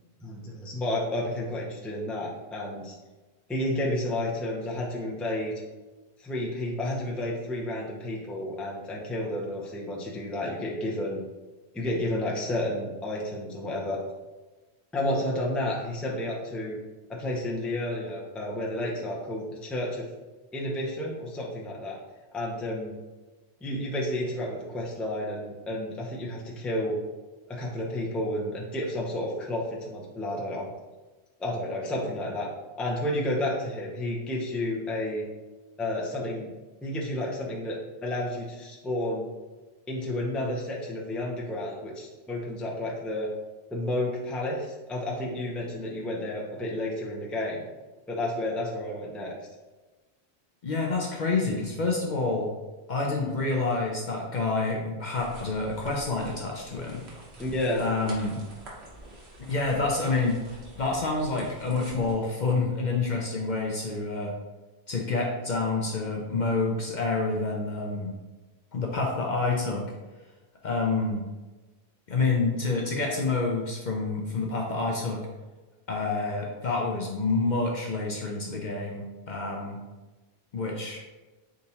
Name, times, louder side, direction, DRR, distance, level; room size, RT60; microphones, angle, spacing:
voice 1, 0.2-2.9 3.5-5.5 6.2-11.2 11.7-14.0 14.9-16.8 17.1-20.1 20.5-22.0 22.3-22.9 23.6-27.0 27.5-30.7 31.4-32.5 32.8-35.3 35.8-36.5 36.8-39.2 39.9-43.3 43.7-47.6 48.1-49.3 57.4-57.8, left 1 dB, ahead, -4 dB, 0.5 m, -31 dB
voice 2, 50.6-52.5 52.9-57.0 57.8-58.4 59.4-60.4 60.7-64.3 64.9-68.1 68.7-69.8 70.6-71.2 72.1-75.2 75.9-79.8 80.5-81.0, left 3 dB, 50° left, -1 dB, 0.6 m, -28 dB
walking in snow in the woods, 55.1-62.1, right 1 dB, 80° right, 1.2 m, -46 dB
4.1 x 3.6 x 2.9 m, 1.2 s
omnidirectional pair, 1.1 m